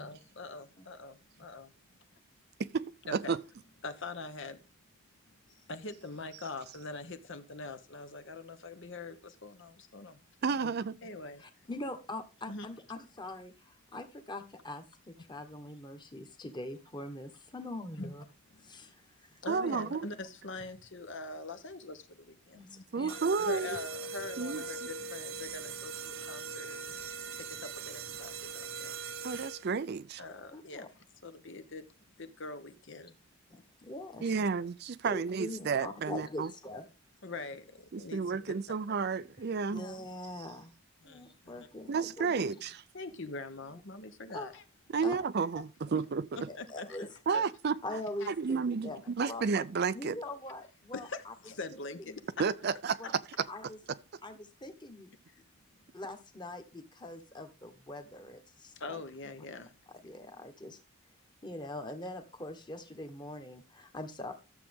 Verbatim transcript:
Uh-oh, uh-oh, uh-oh. Okay. I thought I had, I hit the mic off and then I hit something else and I was like, I don't know if I can be heard. What's going on? What's going on? Anyway. You know, uh, I, I'm, I'm sorry. I forgot to ask for traveling mercies today for Miss Sonoria. Oh, yeah. Amanda's flying to uh, Los Angeles for the weekend. Mm-hmm. Her, uh, her and one of her good friends are going to go to a concert and take a couple dance classes out there. Oh, that's great. Uh, yeah, so it'll be a good good girl weekend. Yeah, yeah, she probably needs that by now. Right. She's been working so hard. Yeah. Yeah. Working. That's great. Thank you, Grandma. Mommy forgot. I know. I always Mommy must be that blanket. You know what? Well, I was that blanket. Well, I was I was thinking last night because of the weather. It's oh like, yeah, yeah, yeah. I just, you know, and then of course yesterday morning. I'm sorry.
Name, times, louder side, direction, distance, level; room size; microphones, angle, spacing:
voice 1, 0.0-1.7 3.1-3.3 3.8-4.6 5.7-10.2 11.0-11.4 12.5-12.7 18.0-18.2 19.4-22.8 23.4-27.1 27.8-28.9 30.2-30.9 31.2-31.8 32.2-33.1 37.2-37.6 38.0-38.4 41.0-41.2 41.6-41.7 42.9-44.6 46.6-47.4 48.2-48.3 48.9-49.0 50.9-52.2 58.8-59.7, left 3 dB, 55° left, 1.0 m, -43 dB
voice 2, 2.6-3.4 10.4-11.0 19.5-20.1 22.9-23.9 24.4-24.6 29.2-30.2 34.2-36.5 37.9-39.9 41.9-42.8 44.9-46.3 47.3-47.8 48.3-50.2 52.4-53.0, right 5 dB, 50° right, 0.4 m, -31 dB
voice 3, 11.4-18.2 18.6-19.4 22.5-23.2 29.3-29.4 30.5-30.9 33.5-34.2 35.0-36.8 39.7-40.7 41.0-42.5 44.3-44.5 45.0-45.2 45.5-45.6 46.5-47.1 47.8-49.0 49.3-49.4 49.9-51.3 51.7-51.8 52.1-52.2 53.0-53.1 53.5-53.8 54.2-55.1 55.9-59.0 60.0-60.8 61.4-64.3, left 1 dB, 20° left, 1.4 m, -43 dB
sound 1, 23.1-29.9, right 4 dB, 65° right, 1.0 m, -41 dB
12.5 x 7.4 x 3.6 m
head